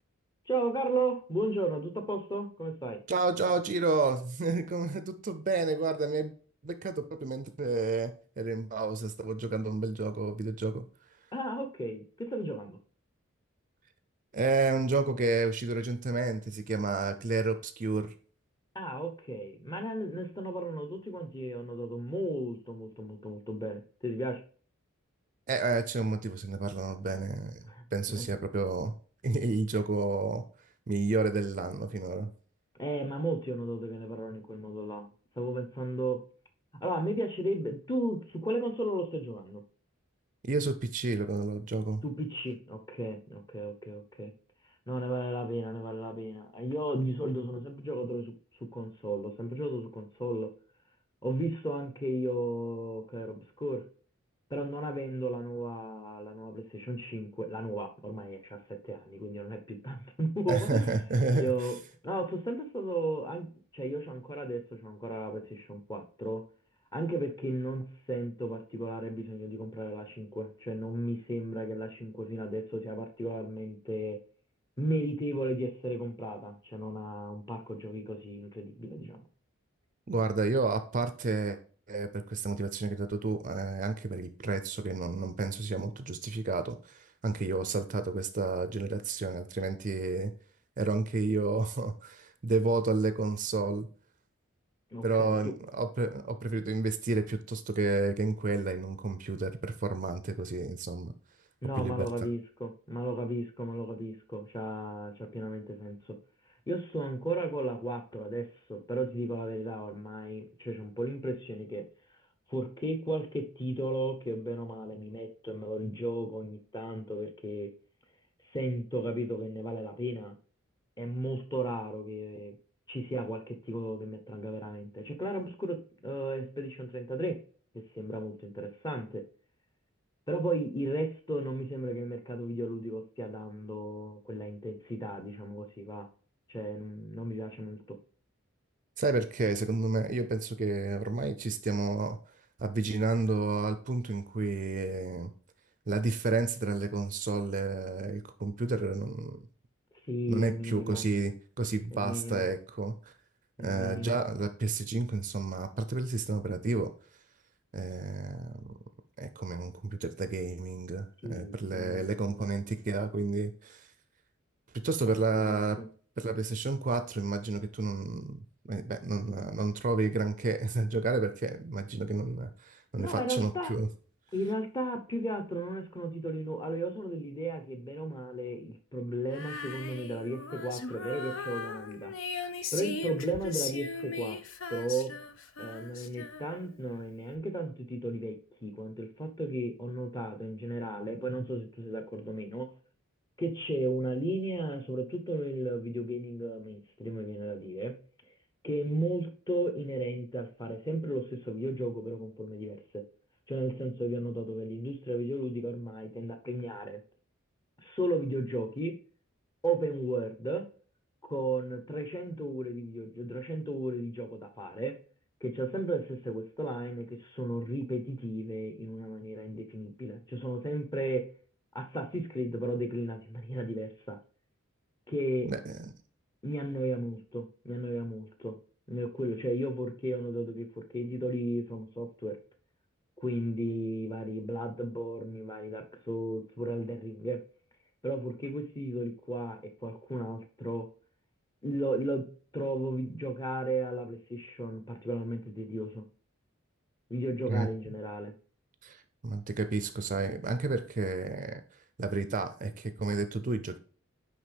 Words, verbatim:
Ciao Carlo, buongiorno, tutto a posto? Come stai? Ciao, ciao Ciro, come- tutto bene? Guarda, mi hai beccato proprio mentre ero in pausa, stavo giocando a un bel gioco, videogioco. Ah, ok, che stavi giocando? È un gioco che è uscito recentemente, si chiama Clair Obscur. Ah, ok, ma ne, ne stanno parlando tutti quanti e ho notato molto, molto, molto, molto bene. Ti piace? Eh, eh, c'è un motivo se ne parlano bene, penso sia proprio il gioco migliore dell'anno finora. Eh, ma molti ho notato che ne parlano in quel modo là. Stavo pensando... Allora, a me piacerebbe... Tu su quale console lo stai giocando? Io sul P C lo, lo Su gioco. P C? Ok, ok, ok, ok. No, ne vale la pena, ne vale la pena. Eh, Io di solito sono sempre giocatore su, su console, ho sempre giocato su console. Ho visto anche io Clair Obscur, però non avendo la nuova, la nuova PlayStation cinque, la nuova ormai ha sette anni, quindi non è più tanto nuovo. Io, no, sono sempre stato, an- cioè io c'ho ancora adesso, c'ho ancora la PlayStation quattro, anche perché non sento particolare bisogno di comprare la cinque, cioè non mi sembra che la cinque fino adesso sia particolarmente meritevole di essere comprata, cioè non ha un parco giochi così incredibile, diciamo. Guarda, io a parte eh, per questa motivazione che hai dato tu, eh, anche per il prezzo che non, non penso sia molto giustificato, anche io ho saltato questa generazione, altrimenti ero anche io devoto alle console, Ok, però tu, ho, pre- ho preferito investire piuttosto che, che in quella in un computer performante, così insomma, ho più no, ma lo libertà. capisco, ma lo capisco, ma lo capisco, c'ha, c'ha pienamente senso. Io sto ancora con la quattro adesso, però ti dico la verità, ormai, cioè, c'è un po' l'impressione che, fuorché qualche titolo che bene o male mi metto e me lo rigioco ogni tanto perché sento, capito, che ne vale la pena, è molto raro che ci sia qualche titolo che mi attragga veramente. C'è Claro Obscuro eh, Expedition trentatré, che sembra molto interessante. Però poi il resto non mi sembra che il mercato videoludico stia dando quella intensità, diciamo così, va. Cioè, n- non mi piace molto. Sai perché? Secondo me, io penso che ormai ci stiamo avvicinando al punto in cui eh, la differenza tra le console e il computer non, Sì, non è è più minima, così, così è vasta, minima, ecco. è Eh, minima. già la P S cinque, insomma, a parte per il sistema operativo, eh, è come un computer da gaming, eh, Sì, per le, le sì, componenti che ha, quindi piuttosto per sì, la, sì. per la PlayStation quattro immagino che tu non, eh, beh, non, non trovi granché da giocare perché immagino che non, non ne No, in facciano più. realtà, in realtà più che altro non escono titoli nuovi. Allora, io sono dell'idea che bene o male il problema secondo me della I P S was quattro è vero che c'è da una wrong. vita, They only però il seem to problema della pursue me faster, P S quattro eh, non è né faster. tan- non è neanche tanto i titoli vecchi quanto il fatto che ho notato in generale, poi non so se tu sei d'accordo o meno, che c'è una linea, soprattutto nel videogaming mainstream, viene da dire, che è molto inerente al fare sempre lo stesso videogioco però con forme diverse. Cioè nel senso che ho notato che l'industria videoludica ormai tende a premiare solo videogiochi open world con trecento ore di videogioco, trecento ore di gioco da fare, che c'ha sempre le stesse questline che sono ripetitive in una maniera indefinibile. Cioè sono sempre Assassin's Creed però declinati in maniera diversa, che Beh, mi annoia molto, mi annoia molto. Eh, Quello, cioè io perché ho notato che perché i titoli From Software, quindi i vari Bloodborne, i vari Dark Souls, pure Elden Ring, eh, però perché questi titoli qua e qualcun altro lo, lo trovo vi- giocare alla PlayStation particolarmente tedioso, videogiocare in generale. ma ti capisco, sai, anche perché la verità è che, come hai detto tu, i giochi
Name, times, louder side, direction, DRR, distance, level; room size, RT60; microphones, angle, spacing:
voice 1, 0.5-3.0 11.3-12.8 18.7-24.4 27.7-27.8 28.2-28.3 32.8-35.1 35.4-36.2 36.8-39.6 42.0-44.3 44.9-48.3 48.7-50.5 51.2-53.9 54.5-61.0 61.3-61.7 62.0-66.4 66.9-74.2 74.8-79.2 94.9-95.5 101.6-106.2 106.7-111.8 112.5-117.7 118.5-120.3 121.0-122.6 122.9-127.4 127.7-129.2 130.3-136.1 136.5-138.0 150.1-151.1 151.9-152.5 153.6-154.2 161.2-162.5 165.0-165.9 173.0-173.7 174.3-182.1 182.7-184.4 184.7-185.1 185.6-192.7 193.4-198.0 198.6-203.0 203.5-207.0 207.8-209.0 209.6-210.7 211.3-215.0 215.4-221.3 221.7-224.2 225.1-225.5 226.4-228.6 228.9-232.4 233.2-237.4 238.0-240.9 241.6-246.0 247.1-248.3, right 1 dB, 20° left, 6 dB, 0.8 m, -35 dB
voice 2, 3.1-6.3 6.6-10.8 14.3-18.1 25.5-27.6 27.9-28.9 29.2-30.4 30.9-32.3 40.4-42.0 60.5-61.5 80.1-81.6 81.9-90.3 90.8-93.9 95.0-101.1 101.8-102.1 139.0-142.2 142.6-145.3 145.9-149.4 150.3-151.3 151.6-153.1 153.6-156.9 157.7-158.7 159.2-163.9 164.7-165.8 166.2-168.4 168.7-173.9 225.4-225.9 247.5-247.7 248.8-251.6 252.0-253.8, right 3 dB, 40° right, 10 dB, 0.5 m, -31 dB
Female singing, 179.3-186.8, left 4 dB, 65° left, 0.6 m, -38 dB
9.6 x 3.4 x 3.4 m, 0.41 s
head